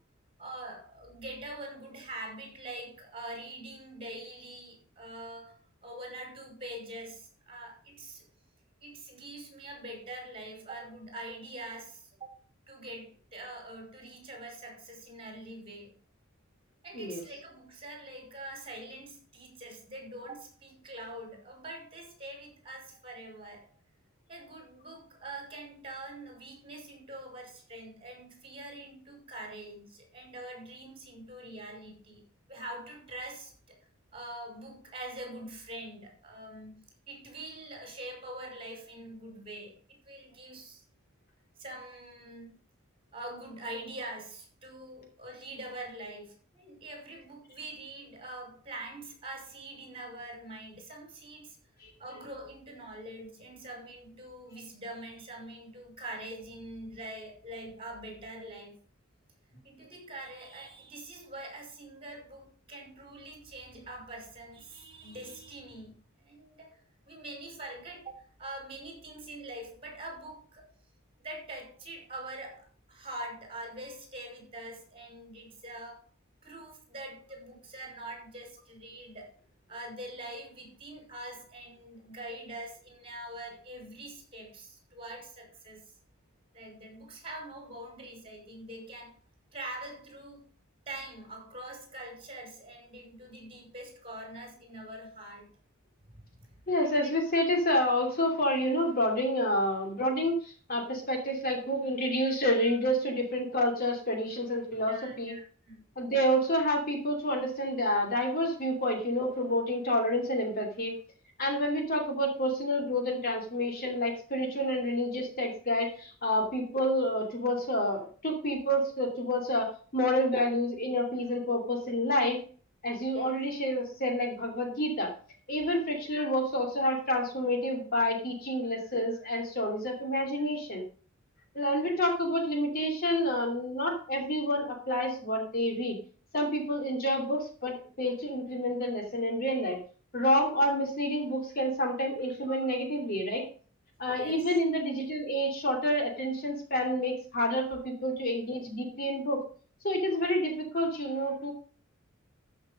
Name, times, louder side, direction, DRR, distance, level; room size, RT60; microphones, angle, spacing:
voice 1, 0.4-8.3 8.8-15.9 16.8-23.7 24.3-33.8 34.1-40.8 41.6-42.6 43.1-51.6 52.0-58.8 59.6-66.8 67.1-70.7 71.2-76.0 76.4-79.3 79.7-85.9 86.5-89.1 89.5-90.5 90.9-95.5 96.1-96.3 96.8-96.9 104.9-105.8 123.1-123.3 126.1-126.3 144.1-144.6, right 1 dB, 25° right, 2 dB, 5.1 m, -44 dB
voice 2, 96.7-105.3 106.0-110.9 111.4-122.4 122.8-125.1 125.5-130.8 131.5-136.0 136.3-139.8 140.1-143.4 144.0-149.4 149.8-151.5, equal, 45° left, 2 dB, 2.7 m, -29 dB
14.0 x 6.6 x 5.2 m, 0.41 s
head